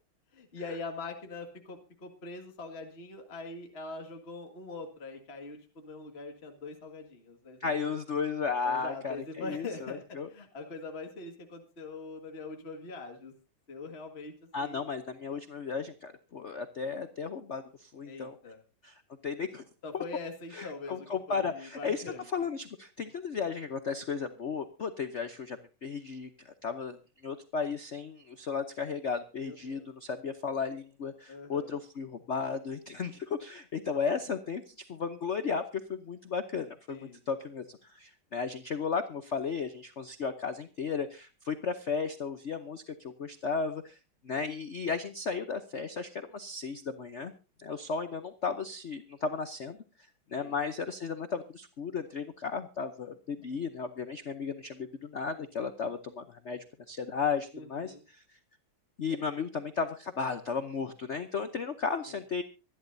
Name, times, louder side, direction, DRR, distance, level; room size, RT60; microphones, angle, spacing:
voice 1, 0.3-8.0 8.6-13.3 13.7-14.8 18.0-18.6 19.8-22.5 29.4-29.9 31.3-31.8 36.9-37.2 50.3-50.6 57.5-58.0 62.1-62.2, left 3 dB, 30° left, 4 dB, 2.1 m, -43 dB
voice 2, 7.6-10.3 14.5-18.4 18.8-19.6 19.9-20.0 20.5-22.0 22.3-27.0 27.2-44.0 44.2-47.3 47.6-49.8 50.3-58.2 59.0-62.4, left 5 dB, 55° left, 9 dB, 0.8 m, -34 dB
25.0 x 11.0 x 2.7 m, 0.32 s
omnidirectional pair, 2.3 m